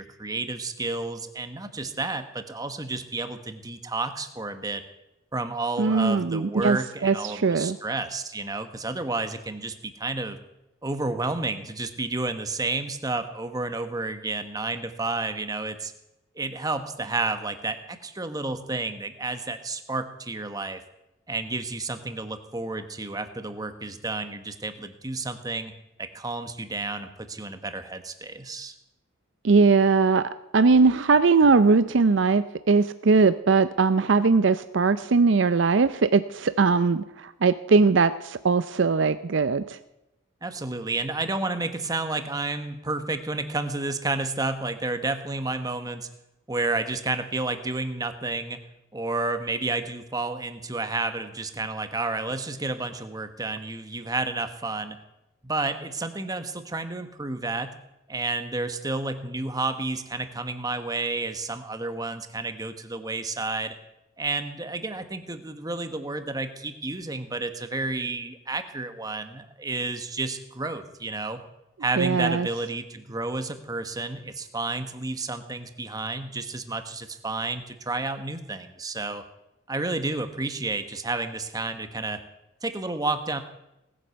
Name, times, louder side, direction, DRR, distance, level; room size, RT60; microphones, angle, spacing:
voice 1, 0.0-4.8 5.3-10.4 10.8-15.9 16.3-20.8 21.3-25.7 26.0-28.7 40.4-46.1 46.5-48.6 48.9-55.0 55.4-57.8 58.1-63.7 64.2-71.4 71.8-79.2 79.7-82.2 82.6-83.4, right 3 dB, 20° right, 9 dB, 1.1 m, -31 dB
voice 2, 5.8-6.8 7.0-7.8 29.4-39.8 72.0-72.5, right 4 dB, 60° right, 13 dB, 0.5 m, -20 dB
19.0 x 9.6 x 6.8 m, 0.91 s
head